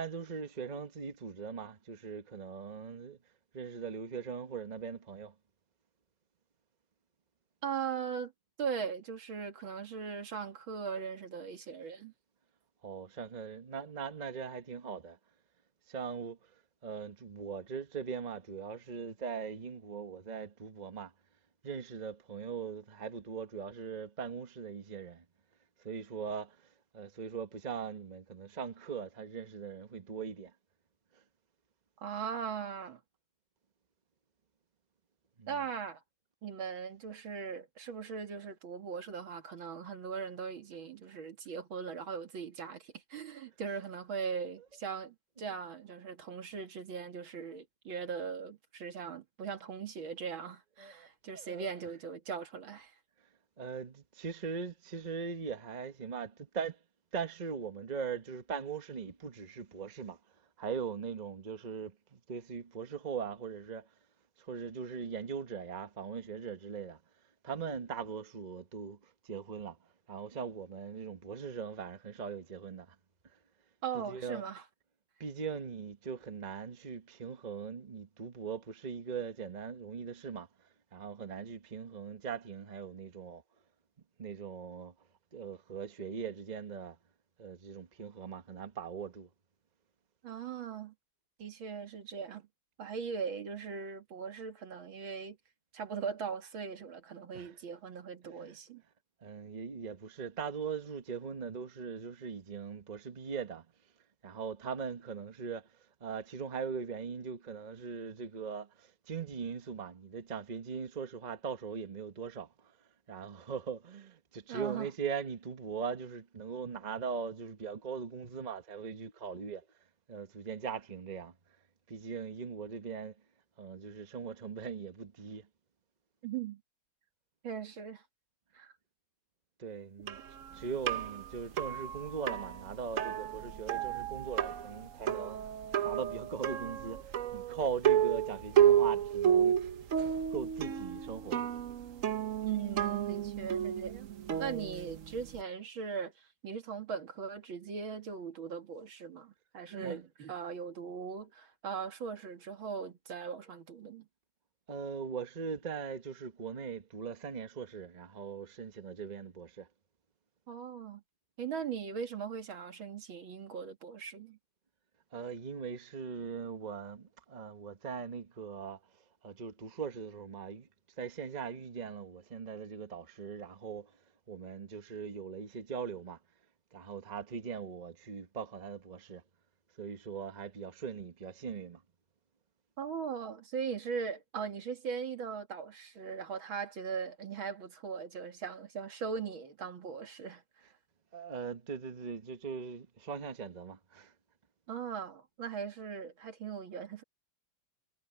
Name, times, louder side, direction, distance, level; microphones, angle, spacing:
voice 1, 0.0-3.2 3.5-5.3 12.8-15.2 15.9-16.4 16.8-21.1 21.6-25.2 25.8-26.6 26.9-30.5 35.4-35.7 45.4-45.5 49.6-49.7 50.8-51.8 53.6-56.8 57.1-60.2 60.6-63.9 64.4-67.0 67.4-69.8 70.1-72.9 73.9-74.5 75.2-80.5 80.9-83.4 84.2-84.9 85.3-87.0 87.4-89.3 97.3-97.6 98.3-98.6 99.2-103.6 104.2-105.7 106.0-112.7 113.1-119.6 120.1-121.3 121.9-123.1 123.6-125.5 129.6-130.2 130.5-135.4 135.8-139.7 140.3-141.5 149.8-150.0 154.7-159.7 165.1-168.8 169.2-170.7 171.0-173.9 174.3-176.2 176.7-179.2 179.8-181.8 191.1-194.1, right 6 dB, 25° right, 1.0 m, -40 dB
voice 2, 7.6-8.3 8.6-12.1 32.0-33.0 35.5-36.0 36.4-52.9 73.8-74.6 90.2-90.9 91.4-92.5 92.8-95.4 95.7-98.8 114.5-114.9 126.2-126.6 127.4-128.0 128.5-128.7 142.4-144.1 144.4-154.1 160.5-161.0 161.4-164.4 182.8-190.7 194.7-197.0, right 6 dB, 85° right, 2.7 m, -39 dB
sound 1, 130.1-145.4, right 9 dB, 55° right, 0.9 m, -31 dB
omnidirectional pair, 2.1 m